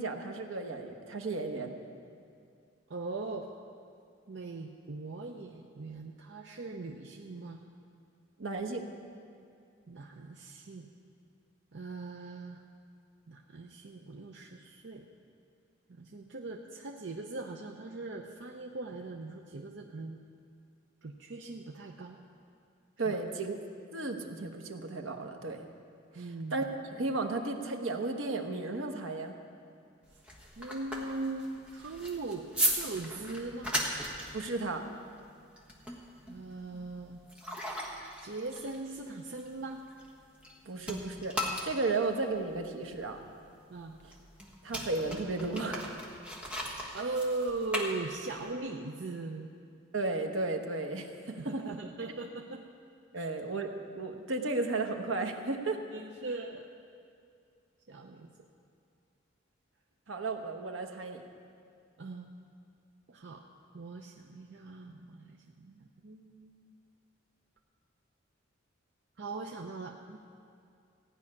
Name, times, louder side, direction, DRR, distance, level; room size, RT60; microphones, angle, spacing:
voice 1, 0.0-1.7 8.4-8.8 23.0-23.6 23.9-25.7 26.1-29.4 34.3-34.8 40.7-43.2 44.6-46.0 49.9-51.6 53.1-55.8 60.1-61.2, right 3 dB, 80° right, 5 dB, 1.1 m, -34 dB
voice 2, 2.9-3.5 4.3-7.6 9.9-10.9 11.7-12.6 13.3-15.0 15.9-20.2 21.0-22.2 23.0-23.2 26.1-26.7 30.6-33.7 36.3-37.2 38.2-39.8 43.7-44.0 46.9-49.5 51.5-52.6 53.1-53.3 55.9-56.7 57.9-58.3 62.0-62.3 63.1-63.4 63.7-66.7 69.2-70.2, right 3 dB, 65° right, 1 dB, 0.6 m, -40 dB
sound 1, 30.0-40.5 40.8-48.5, equal, 5° right, 1.3 m, -38 dB
15.5 x 5.5 x 9.7 m, 2.4 s
head